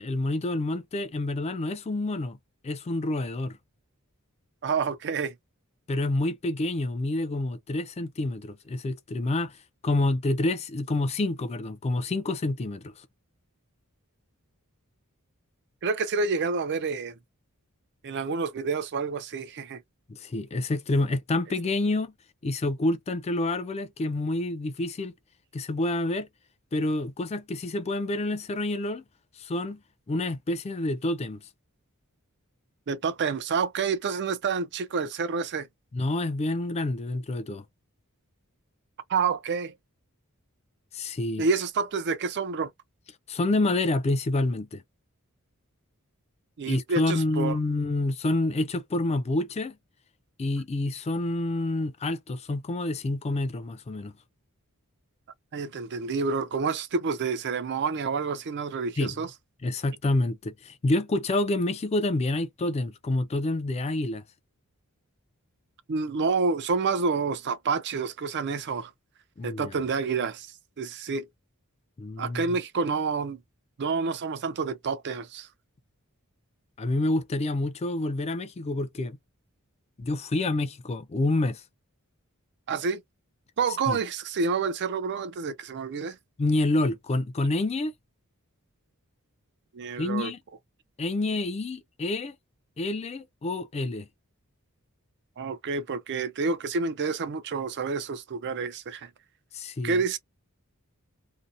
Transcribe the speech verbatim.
El monito del monte en verdad no es un mono, es un roedor, Ah, ok. pero es muy pequeño, mide como tres centímetros, es extrema, como entre tres, como cinco, perdón, como cinco centímetros. Creo que sí lo he llegado a ver en, en algunos videos o algo así. Sí, es extrema, es tan Es- pequeño y se oculta entre los árboles que es muy difícil que se pueda ver, pero cosas que sí se pueden ver en el Cerro Ñelol son unas especies de tótems. De tótems. Ah, ok. Entonces no es tan chico el cerro ese. No, es bien grande dentro de todo. Ah, ok. ¿Y Sí, esos tótems de qué son, bro? son de madera principalmente y Y hechos por... son, son hechos por mapuches y, y son altos, son como de cinco metros más o menos. Ah, ya te entendí, bro. Como esos tipos de ceremonia o algo así, ¿no? Sí, Religiosos. exactamente. Yo he escuchado que en México también hay tótems, como tótems de águilas. No, son más los apaches los que usan eso. El Ya. tótem de águilas. Sí, sí, sí. Acá en Mm. México no, no, no somos tanto de tótems. A mí me gustaría mucho volver a México porque yo fui a México un mes. ¿Ah, sí? ¿Cómo, cómo Sí. dijiste que se llamaba el cerro, bro? Antes de que se me olvide. Ñelol, con, con ñ, ñ, Niebla- ñ, i, e, l, o, l. Ah, ok, porque te digo que sí me interesa mucho saber esos lugares. ¿Qué Sí. dices?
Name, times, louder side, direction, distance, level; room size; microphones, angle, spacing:
voice 1, 0.0-2.4 2.6-3.6 5.9-9.5 9.8-12.9 20.1-22.1 22.4-25.1 25.5-26.3 26.7-29.0 29.4-29.8 30.1-31.4 35.9-37.6 40.9-41.4 43.3-44.8 46.7-49.8 50.4-54.1 59.0-59.2 59.6-64.2 69.4-69.7 72.0-72.4 76.8-79.2 80.0-81.6 83.9-84.0 86.4-87.9 90.0-90.4 91.0-92.4 92.8-94.1 99.5-100.0, left 2 dB, 30° left, 0.4 m, -28 dB
voice 2, 4.6-5.3 15.8-17.1 18.0-19.8 32.9-35.7 39.1-39.7 41.4-42.7 46.6-47.6 55.5-59.3 65.9-68.9 69.4-70.5 70.8-71.3 72.2-73.4 73.8-75.5 82.7-83.0 83.6-86.2 89.7-90.3 95.4-99.1 99.8-100.2, right 4 dB, 55° right, 0.5 m, -28 dB
2.7 x 2.1 x 2.5 m
head